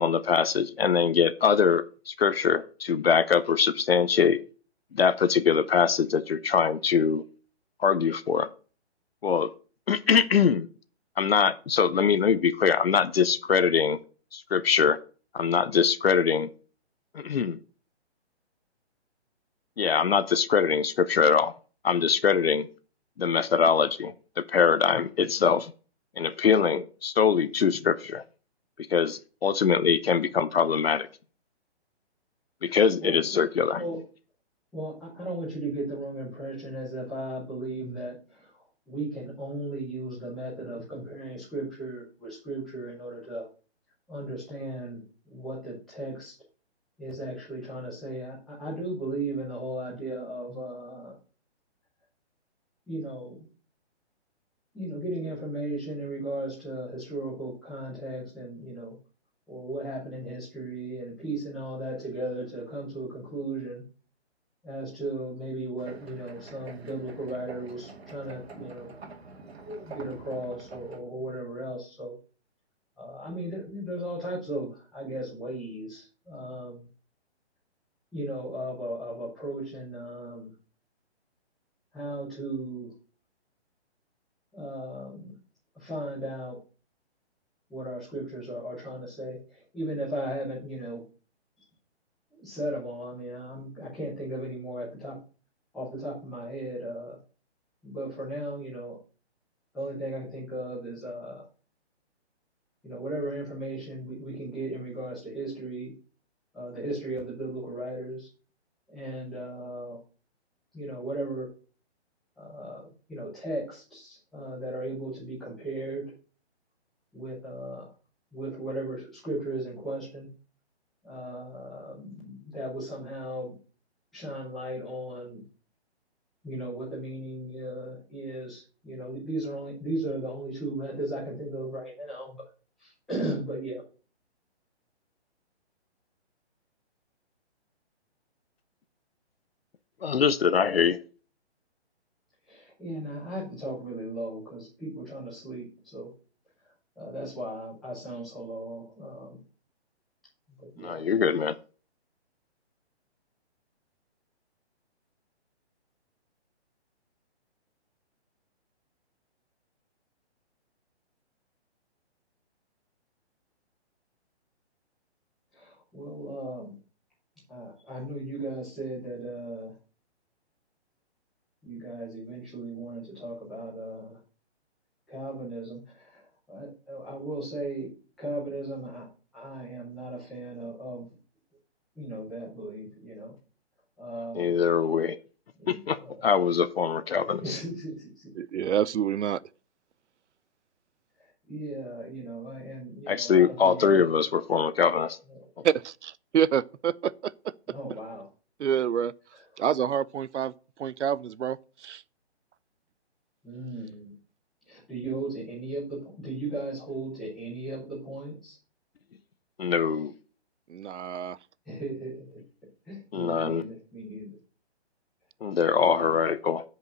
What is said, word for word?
on the passage and then get other scripture to back up or substantiate that particular passage that you're trying to argue for. Well, I'm not, so let me, let me be clear. I'm not discrediting scripture. I'm not discrediting, yeah, I'm not discrediting scripture at all. I'm discrediting the methodology, the paradigm itself, and appealing solely to scripture, because ultimately it can become problematic because it is circular. Well, well, I don't want you to get the wrong impression as if I believe that we can only use the method of comparing scripture with scripture in order to understand what the text is actually trying to say. I, I do believe in the whole idea of, uh, you know, you know, getting information in regards to historical context and, you know, or what happened in history and piecing all that together to come to a conclusion as to maybe what, you know, some biblical writer was trying to, you know, get across or, or whatever else. So, uh, I mean, there, there's all types of, I guess, ways, um, you know, of, of approaching um, how to um, find out what our scriptures are, are trying to say, even if I haven't, you know, said them all. I mean, I'm, I can't think of any more at the top, off the top of my head. Uh, but for now, you know, the only thing I can think of is, uh, you know, whatever information we, we can get in regards to history, uh, the history of the biblical writers, and, uh, you know, whatever, uh, you know, texts uh, that are able to be compared with, uh, with whatever scripture is in question. Uh, that will somehow shine light on, you know, what the meaning uh, is. You know, these are only these are the only two methods I can think of right now. But but yeah. Understood. I hear you. Yeah, now I have to talk really low because people are trying to sleep, so uh, that's why I, I sound so low. Um, No, you're good, man. Well, um, I, I know you guys said that uh, you guys eventually wanted to talk about uh, Calvinism. I, I will say Calvinism, I, I am not a fan of, of, you know, that belief, you know. Um, Neither are we. I was a former Calvinist. Yeah, absolutely not. Yeah, you know, and... You Actually, know, all three of us were former Calvinists. Yeah. Oh, wow. Yeah, bro. I was a hard point five point Calvinist, bro. Mm. Do you hold to any of the, do you guys hold to any of the points? No. Nah. None. Me neither. They're all heretical.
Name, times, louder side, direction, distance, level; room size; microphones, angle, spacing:
voice 1, 0.0-4.4 4.9-7.2 7.8-8.5 9.2-9.5 9.9-10.7 11.2-14.0 14.3-15.0 15.3-16.5 17.1-17.6 19.8-21.5 21.8-22.7 23.2-25.7 26.2-28.2 28.9-31.1 32.6-33.8 140.0-141.0 150.8-151.5 184.3-185.2 185.7-187.6 193.1-195.2 195.6-195.7 209.6-210.1 213.1-213.6 215.4-216.6, left 6 dB, 60° left, 0.7 m, -23 dB
voice 2, 32.7-33.4 33.7-34.0 34.7-43.5 44.1-46.4 47.0-51.2 52.9-53.5 54.7-59.0 59.5-63.8 64.6-68.9 69.6-72.1 73.0-76.8 78.1-80.5 81.9-82.9 84.5-85.3 85.7-86.6 87.7-91.0 91.6-91.7 92.3-95.2 95.7-97.2 97.8-99.0 99.7-101.5 102.8-105.9 106.5-108.3 108.9-110.0 110.7-111.5 112.4-116.1 117.1-117.9 118.3-120.3 121.0-123.5 124.1-125.4 126.4-132.4 132.8-133.8 142.5-146.1 147.0-149.4 150.5-151.0 165.5-166.8 167.5-169.7 171.6-174.2 175.1-177.9 178.2-179.1 179.3-181.1 181.9-183.3 184.0-184.6 185.6-186.2 187.4-188.3 191.5-194.2 195.3-195.4 197.7-198.3 203.4-204.1 204.6-208.6 211.6-212.4 212.8-214.3 215.7-216.1, right 1 dB, ahead, 0.7 m, -36 dB
sound 1, 65.8-71.0, right 4 dB, 65° right, 2.0 m, -46 dB
voice 3, 188.4-189.4 195.6-197.3 198.6-199.1 199.6-200.5 200.8-202.0 210.7-211.4, right 9 dB, 90° right, 0.6 m, -27 dB
7.9 x 5.3 x 6.1 m
hypercardioid pair, 175°, 34 cm